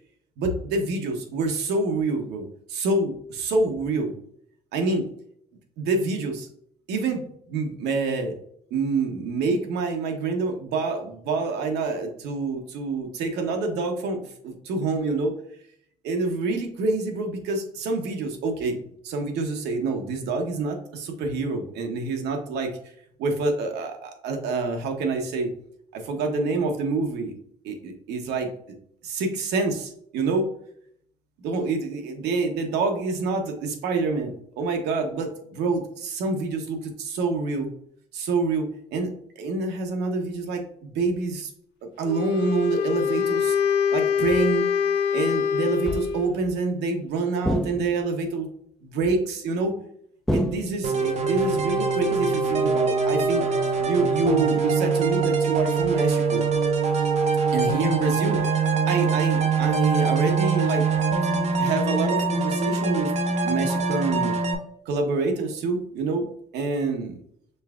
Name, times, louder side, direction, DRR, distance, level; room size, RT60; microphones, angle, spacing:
voice 1, 0.4-4.1 4.7-5.1 5.8-6.5 6.9-8.3 8.7-15.3 16.0-18.8 19.0-22.8 23.2-25.5 25.9-27.3 27.6-28.5 29.0-30.5 31.4-37.7 38.1-41.5 42.0-43.6 43.9-44.6 45.1-48.5 48.8-49.7 50.3-53.4 53.9-56.4 57.5-58.5 58.9-60.9 61.6-64.4 64.9-66.3 66.5-67.2, right 3 dB, 80° right, 4 dB, 0.9 m, -27 dB
Wind instrument woodwind instrument, 42.0-46.4, left 7 dB, 85° left, 0.5 m, -24 dB
sound 1, 45.9-46.4 47.4-48.2 50.3-51.2, equal, ahead, 0.3 m, -29 dB
sound 2, 50.8-64.5, right 4 dB, 40° right, 0.7 m, -23 dB
5.4 x 3.4 x 2.4 m, 0.67 s
cardioid pair, 110°, 17 cm